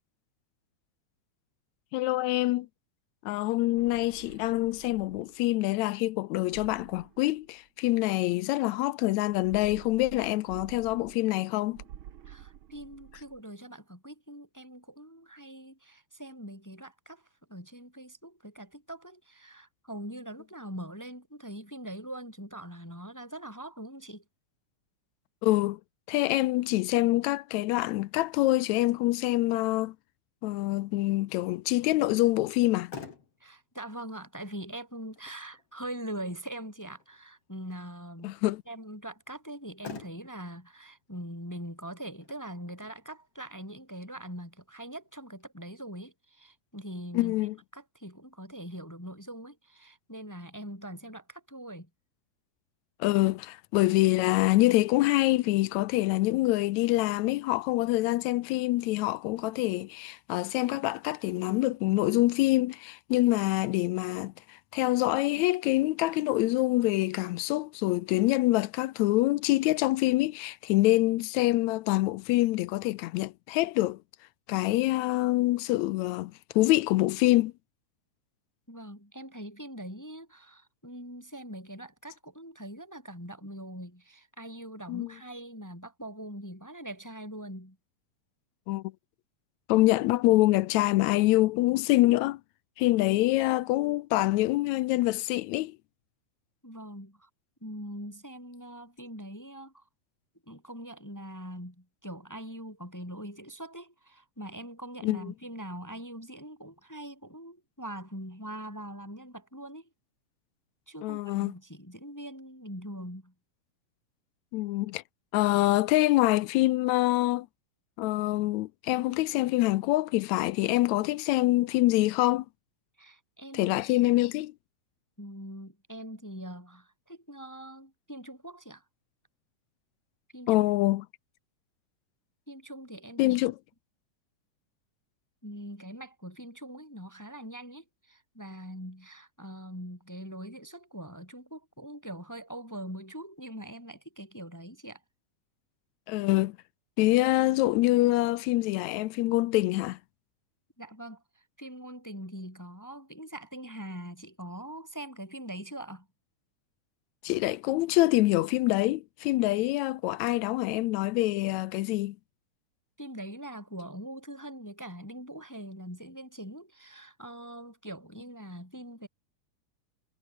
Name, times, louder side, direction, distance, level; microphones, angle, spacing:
voice 1, 1.9-2.7 3.3-11.8 25.4-25.8 26.1-30.0 30.4-32.9 38.2-38.6 47.1-47.6 53.0-74.0 74.5-77.5 84.9-85.1 88.7-88.9 89.7-92.4 92.8-95.8 105.0-105.3 111.0-111.5 114.5-115.0 115.3-117.5 118.0-122.5 123.5-124.5 130.5-131.1 133.2-133.6 146.1-146.6 147.0-150.0 157.2-162.2, left 18 dB, 75° left, 1.8 m, -25 dB
sound 1, 3.6-5.5 6.4-7.9 9.3-11.4 11.7-13.4, right 11 dB, 60° right, 1.4 m, -50 dB
voice 2, 12.2-17.2 17.5-24.2 33.4-38.3 38.7-47.3 47.7-51.9 78.7-87.8 96.6-97.3 97.6-99.8 100.5-109.9 110.9-113.3 123.0-123.7 125.2-128.8 130.3-130.6 132.5-133.5 135.4-145.0 150.8-156.1 163.0-169.1, right 1 dB, 5° left, 2.5 m, -42 dB
Motor vehicle (road), 32.8-45.5, left 6 dB, 50° left, 4.0 m, -52 dB
omnidirectional pair, 3.6 m